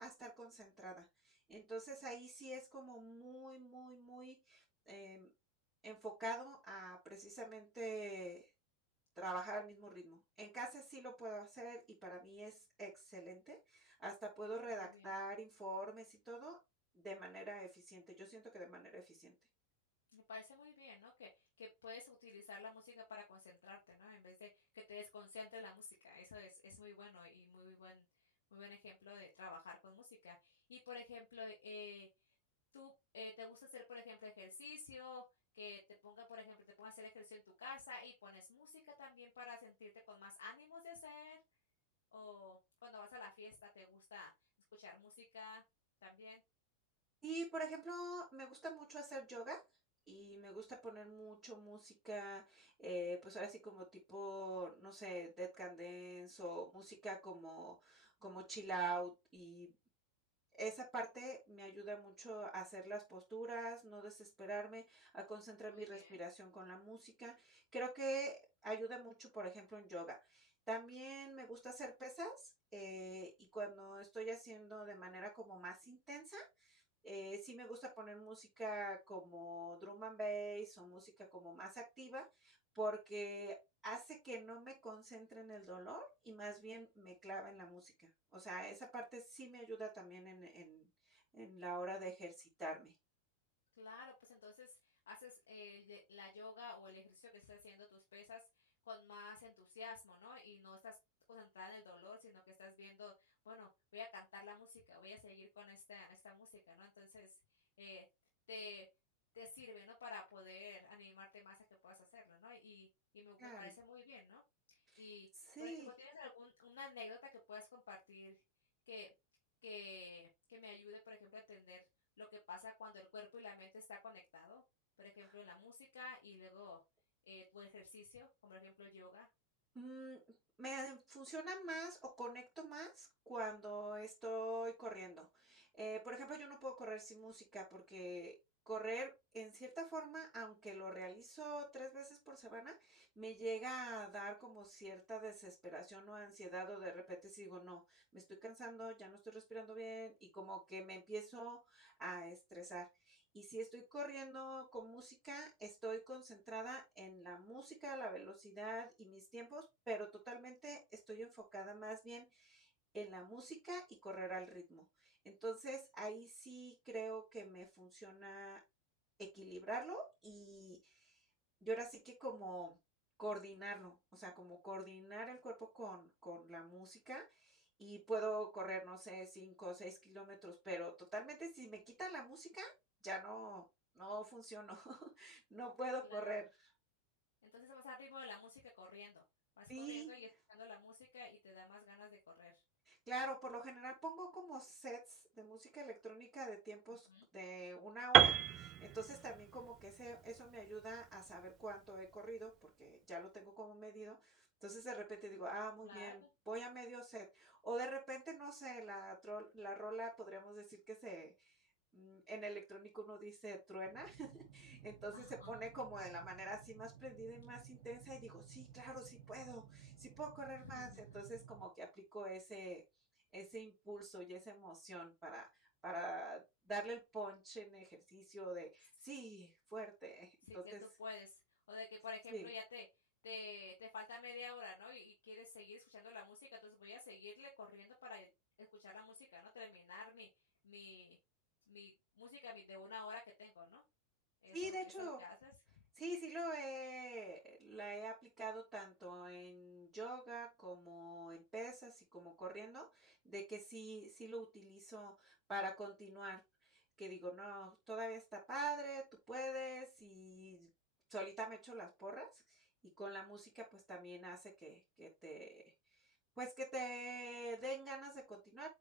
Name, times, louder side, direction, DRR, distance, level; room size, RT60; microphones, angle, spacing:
voice 1, 0.0-5.3 5.8-8.5 9.2-16.6 16.9-19.3 47.2-49.6 50.1-59.7 60.6-83.6 83.8-92.9 113.4-113.7 114.9-115.0 115.5-115.9 129.8-130.2 130.6-138.4 138.7-168.6 169.2-171.2 171.6-172.8 173.2-182.7 183.0-183.6 184.0-186.4 189.7-190.1 192.9-197.1 197.3-211.6 211.9-222.8 223.3-230.8 232.3-232.5 244.5-245.2 246.0-260.7 261.1-262.7 263.0-265.6 266.0-268.7, right 1 dB, 10° right, -8 dB, 3.4 m, -47 dB
voice 2, 14.6-15.1 20.1-32.1 32.7-35.2 35.5-41.4 42.1-44.3 44.7-45.6 46.0-46.4 65.6-66.2 93.8-101.0 101.3-108.0 108.5-108.9 109.3-112.9 113.1-114.4 114.7-115.3 115.6-118.4 118.9-119.1 119.6-121.9 122.2-124.6 125.0-126.8 127.3-129.3 186.1-186.3 187.4-189.2 189.6-192.6 197.1-197.3 205.8-206.3 215.1-215.6 220.6-221.0 230.4-231.4 231.7-232.8 233.2-238.3 238.6-240.3 240.6-241.2 241.7-243.8 244.4-245.5, left 4 dB, 65° left, -1 dB, 1.4 m, -53 dB
Piano, 198.1-202.1, right 9 dB, 30° right, 0.5 m, -33 dB
sound 1, 213.8-221.7, right 10 dB, 50° right, 1.8 m, -57 dB
8.1 x 3.6 x 3.5 m, 0.23 s
figure-of-eight pair, 90°, 0 cm